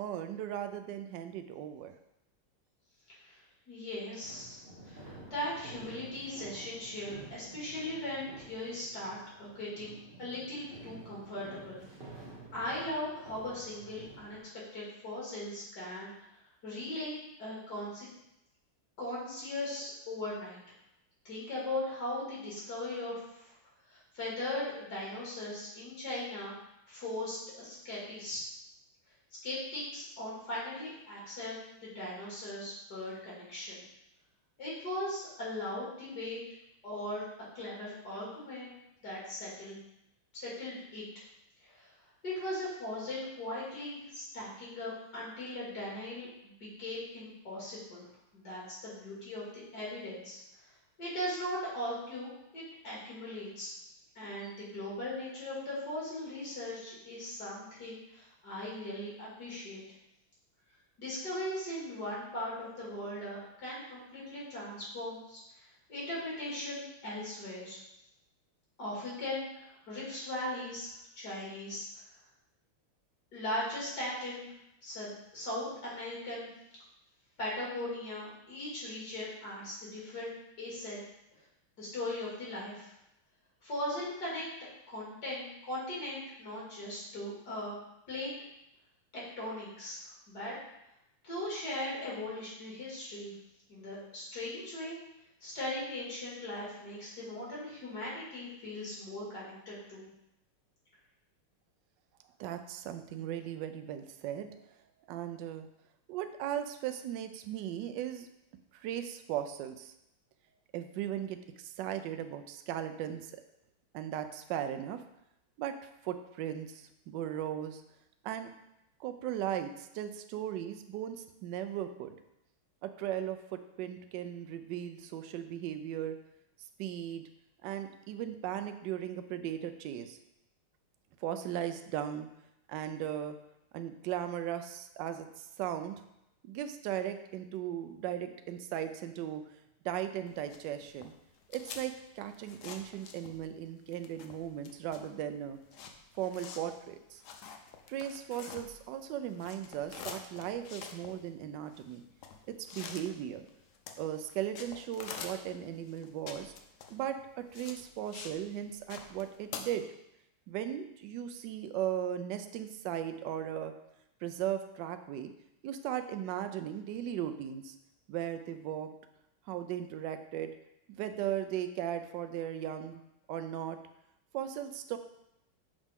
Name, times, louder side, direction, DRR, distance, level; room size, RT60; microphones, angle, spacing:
voice 1, 0.0-1.9 102.4-104.7 105.1-105.7 106.1-108.3 108.7-109.9 110.7-113.4 113.9-115.0 115.6-117.8 118.2-118.5 119.0-122.2 122.8-126.2 126.8-127.3 127.6-130.2 131.2-132.3 132.7-133.4 133.7-136.0 136.4-139.5 139.8-141.1 141.5-145.6 146.1-147.2 147.9-152.0 152.5-153.5 154.0-156.5 156.9-159.9 160.5-163.7 164.2-165.3 165.6-167.7 168.1-168.9 169.5-170.5 170.9-173.0 173.3-173.8 174.3-175.0, right 10 dB, 75° right, 9 dB, 1.0 m, -37 dB
voice 2, 3.1-3.4 3.7-11.8 12.5-14.4 14.7-16.1 16.6-18.1 19.0-20.6 21.2-23.6 23.9-26.5 26.9-28.4 29.4-33.8 34.6-36.4 36.8-37.2 37.5-38.7 39.0-39.8 40.3-41.0 41.7-41.9 42.2-46.5 46.8-48.1 48.3-50.4 51.0-53.7 54.1-59.8 61.0-67.8 68.8-72.0 73.3-74.5 74.8-76.5 77.4-80.3 80.6-81.0 81.8-82.9 83.6-84.5 84.9-87.8 88.1-88.3 89.1-90.6 91.2-93.3 93.7-95.0 95.4-100.1, left 1 dB, 50° left, -6 dB, 2.9 m, -39 dB
sound 1, 4.2-14.4, right 2 dB, 30° right, 1.4 m, -51 dB
sound 2, 140.3-143.6 143.9-149.0 149.3-158.4 158.7-159.6, left 6 dB, 75° left, 1.0 m, -47 dB
6.4 x 5.1 x 3.6 m, 0.84 s
omnidirectional pair, 2.4 m